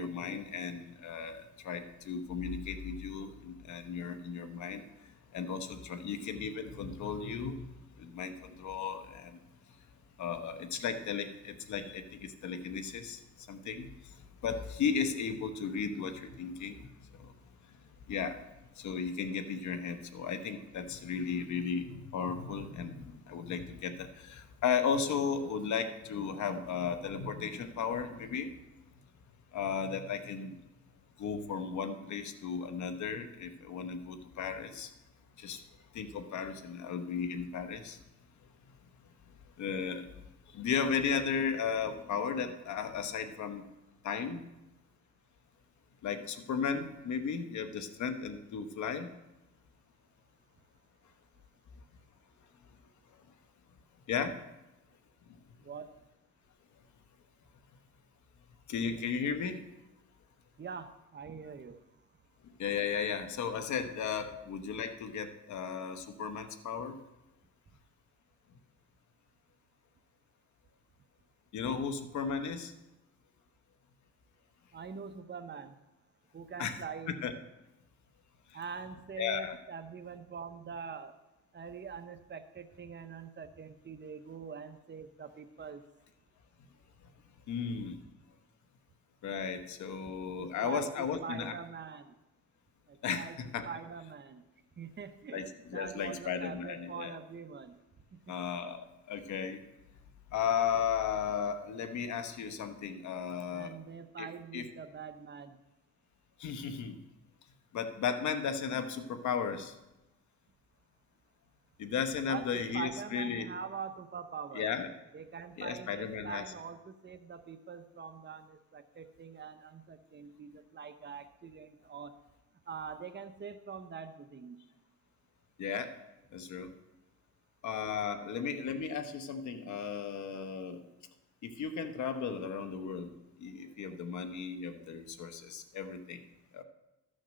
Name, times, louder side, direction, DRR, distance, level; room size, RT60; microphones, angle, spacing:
voice 1, 0.0-4.8 5.3-7.7 8.0-9.4 10.2-13.2 13.5-13.9 14.4-16.9 17.2-17.3 18.1-18.4 18.8-28.5 29.5-30.5 31.2-34.9 35.4-35.6 35.9-38.0 39.6-40.1 40.5-43.6 44.0-44.4 46.0-49.1 54.1-54.4 58.7-59.6 62.6-67.0 71.5-72.7 76.6-76.8 77.2-77.3 79.2-79.6 87.5-88.0 89.2-91.6 93.0-93.6 95.3-97.2 98.3-98.8 99.1-99.6 100.3-103.7 104.2-104.3 104.5-104.7 106.4-106.9 107.7-109.7 111.8-113.5 114.5-114.9 115.6-116.4 125.6-125.9 126.3-126.7 127.6-130.8 131.4-133.1 133.4-136.2 136.5-136.6, left 6 dB, 70° left, 8 dB, 1.1 m, -35 dB
voice 2, 60.6-61.8 74.7-75.8 76.3-77.1 78.5-81.1 81.5-85.8 90.0-92.2 92.9-93.4 93.6-94.4 94.8-95.4 95.7-97.8 98.1-98.3 103.5-105.6 112.3-114.8 115.1-122.1 122.7-124.6, right 6 dB, 35° right, 9 dB, 0.9 m, -44 dB
13.0 x 6.4 x 6.4 m, 0.97 s
cardioid pair, 90°, 30 cm